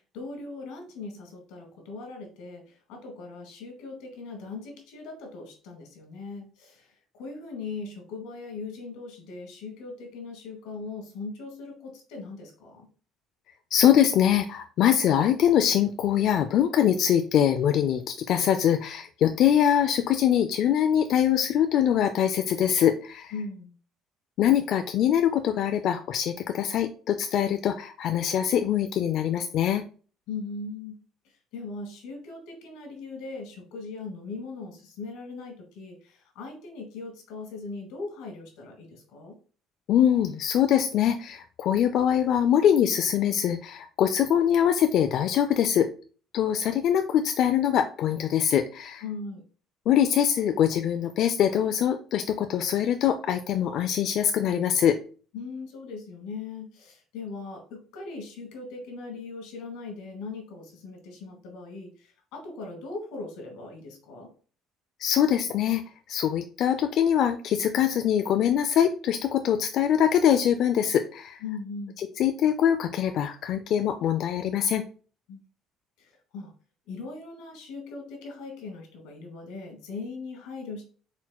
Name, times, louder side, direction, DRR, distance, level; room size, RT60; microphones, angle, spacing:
voice 1, 0.1-12.9 23.3-23.7 30.3-31.0 31.5-39.4 49.0-49.4 55.3-64.3 71.4-72.0 75.3-75.4 76.0-76.5 76.9-80.8, left 3 dB, 90° left, 3 dB, 1.5 m, -39 dB
voice 2, 13.7-23.3 24.4-29.8 39.9-45.9 46.3-49.0 49.9-55.0 65.0-65.8 66.1-71.4 72.0-74.8, left 9 dB, 50° left, 7 dB, 0.3 m, -23 dB
4.2 x 4.2 x 2.2 m, 0.39 s
cardioid pair, 165°, 0 cm